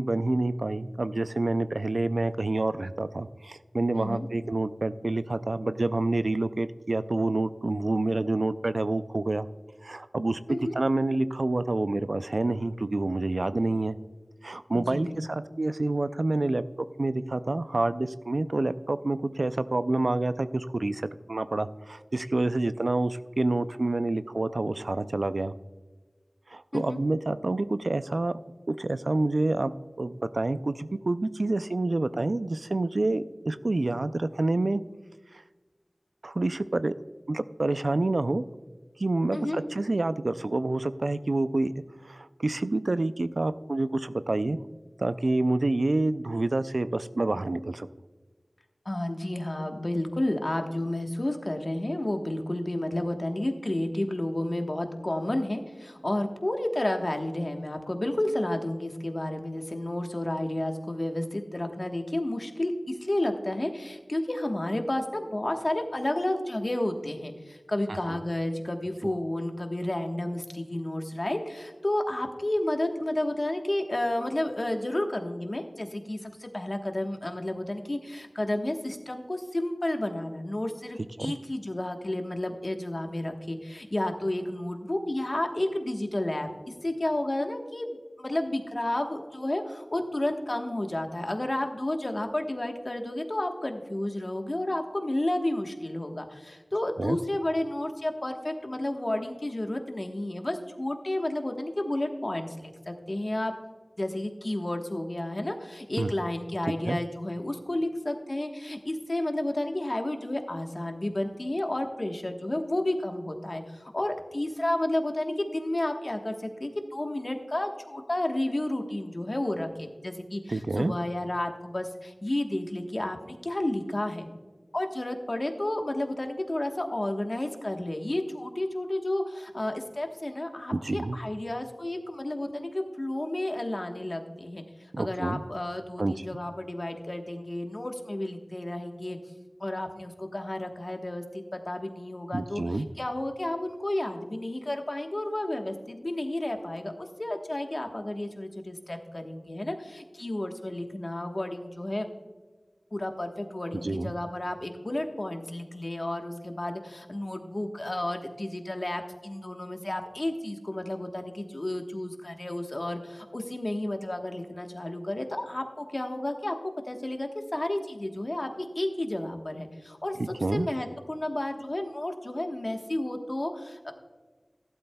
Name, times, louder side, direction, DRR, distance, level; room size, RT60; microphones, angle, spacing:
voice 1, 0.0-9.5 9.8-14.0 14.4-25.5 26.5-28.4 28.7-29.7 30.0-34.8 36.2-36.9 37.3-38.4 39.0-41.7 42.0-44.6 45.0-47.9 67.9-68.2 81.2-81.3 97.0-97.2 106.0-106.1 106.9-107.0 120.5-120.9 130.7-131.2 134.9-135.4 136.0-136.2 142.3-142.9 153.8-154.1 170.2-170.7, right 2 dB, 75° right, 13 dB, 0.4 m, -28 dB
voice 2, 3.9-4.3 10.5-10.7 14.7-15.4 26.7-27.0 39.3-39.6 48.8-86.5 86.8-103.5 104.0-116.3 116.6-124.3 124.7-134.6 135.0-139.2 139.6-142.6 143.0-152.1 152.9-166.5 166.9-170.1 170.5-173.9, left 1 dB, 50° left, 4 dB, 1.2 m, -31 dB
14.5 x 12.0 x 2.3 m, 1.3 s
wide cardioid pair, 40°, 0 cm